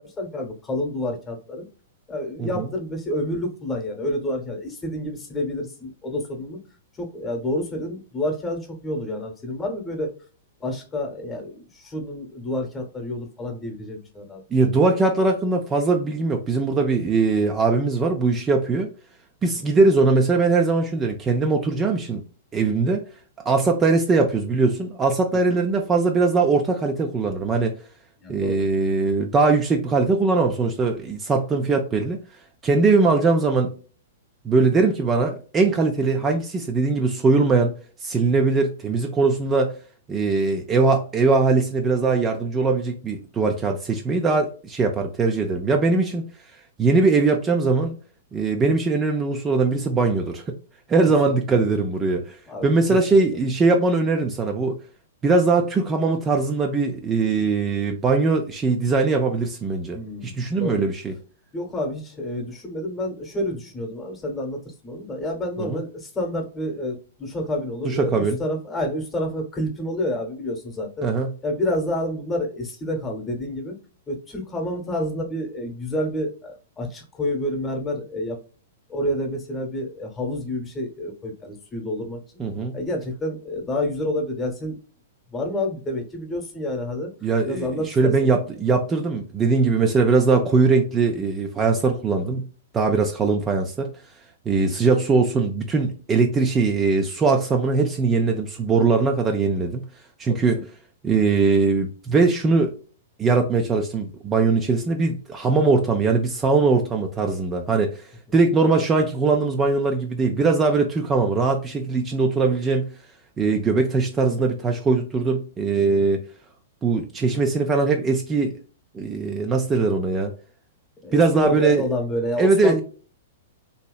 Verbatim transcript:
yapmışlar ki abi kalın duvar kağıtları. Yani Hı hı. yaptır mesela ömürlük kullan yani öyle duvar kağıdı. İstediğin gibi silebilirsin. O da sorunlu. Çok ya doğru söyledin. Duvar kağıdı çok iyi olur yani abi. Senin var mı böyle başka yani şunun duvar kağıtları iyi olur falan diyebileceğim bir şeyler abi? Ya, duvar kağıtları hakkında fazla bir bilgim yok. Bizim burada bir e, abimiz var, bu işi yapıyor. Biz gideriz ona, mesela ben her zaman şunu derim. Kendim oturacağım için evimde alsat dairesi de yapıyoruz biliyorsun. Alsat dairelerinde fazla biraz daha orta kalite kullanırım. Hani Ya doğru. e, daha yüksek bir kalite kullanamam. Sonuçta sattığım fiyat belli. Kendi evimi alacağım zaman böyle derim ki bana en kaliteli hangisiyse, dediğin gibi soyulmayan, silinebilir, temizlik konusunda e, ev, ev ahalisine biraz daha yardımcı olabilecek bir duvar kağıdı seçmeyi daha şey yaparım, tercih ederim. Ya benim için yeni bir ev yapacağım zaman e, benim için en önemli unsurlardan birisi banyodur. Her zaman dikkat ederim buraya. Ben Abi mesela kesinlikle. şey şey yapmanı öneririm sana. Bu biraz daha Türk hamamı tarzında bir e, banyo şey dizaynı yapabilirsin bence. Hmm, Hiç düşündün mü öyle bir doğru. şey? Yok abi hiç e, düşünmedim. Ben şöyle düşünüyordum abi. Sen de anlatırsın onu da. Ya ben Hı hı. normal standart bir e, duşakabin olur. E, üst Duşakabin. taraf aynı üst tarafa klipin oluyor ya abi biliyorsun zaten. Hı hı. Ya biraz daha bunlar eskide kaldı dediğin gibi. Böyle Türk hamam tarzında bir e, güzel bir e, açık koyu böyle mermer e, yap. Oraya da mesela bir e, havuz gibi bir şey e, koyup yani suyu doldurmak için. Hı hı. Ya gerçekten e, daha güzel olabilir. Yani sen var mı abi? Demek ki biliyorsun yani hadi. Ya Biraz e, anlat şöyle ben istersen. yapt- yaptırdım. Dediğin gibi mesela biraz daha koyu renkli e, fayanslar kullandım. Daha biraz kalın fayanslar. E, sıcak su olsun. Bütün elektrik şey e, su aksamını hepsini yeniledim. Su borularına kadar yeniledim. Çok güzel. Çünkü e, ve şunu yaratmaya çalıştım banyonun içerisinde, bir hamam ortamı, yani bir sauna ortamı tarzında. Hani direkt normal şu anki kullandığımız banyolar gibi değil. Biraz daha böyle Türk hamamı. Rahat bir şekilde içinde oturabileceğim e, göbek taşı tarzında bir taş koydurtturdum. E, bu çeşmesini falan hep eski e, nasıl derler ona ya? Biraz Eski daha modelli böyle, olan böyle ya evet evet, Osman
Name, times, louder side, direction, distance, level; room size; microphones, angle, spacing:
voice 1, 0.0-1.7 2.1-6.6 7.0-10.1 10.6-14.4 19.4-19.6 25.3-25.4 28.2-28.7 51.2-51.6 52.5-53.2 59.9-60.8 61.5-71.0 71.4-73.7 74.1-78.4 78.9-82.2 82.7-84.8 85.3-87.1 87.4-88.1 100.2-100.6 115.7-116.0 121.0-122.8, left 1 dB, 15° left, 1.0 m, -29 dB
voice 2, 14.5-18.9 19.4-22.2 22.5-23.0 23.5-27.8 28.3-32.2 32.6-33.7 34.4-37.7 38.0-39.7 40.1-46.2 46.8-48.0 48.3-50.6 50.9-54.8 55.2-61.1 65.6-65.8 67.8-68.4 71.0-71.3 82.4-82.8 87.2-92.4 92.7-93.9 94.5-99.8 100.2-100.6 101.0-102.7 103.2-112.9 113.4-116.2 116.8-118.5 118.9-120.3 121.1-121.9 122.4-122.8, right 4 dB, 20° right, 0.4 m, -21 dB
2.9 x 2.7 x 2.3 m
figure-of-eight pair, 110°, 0 cm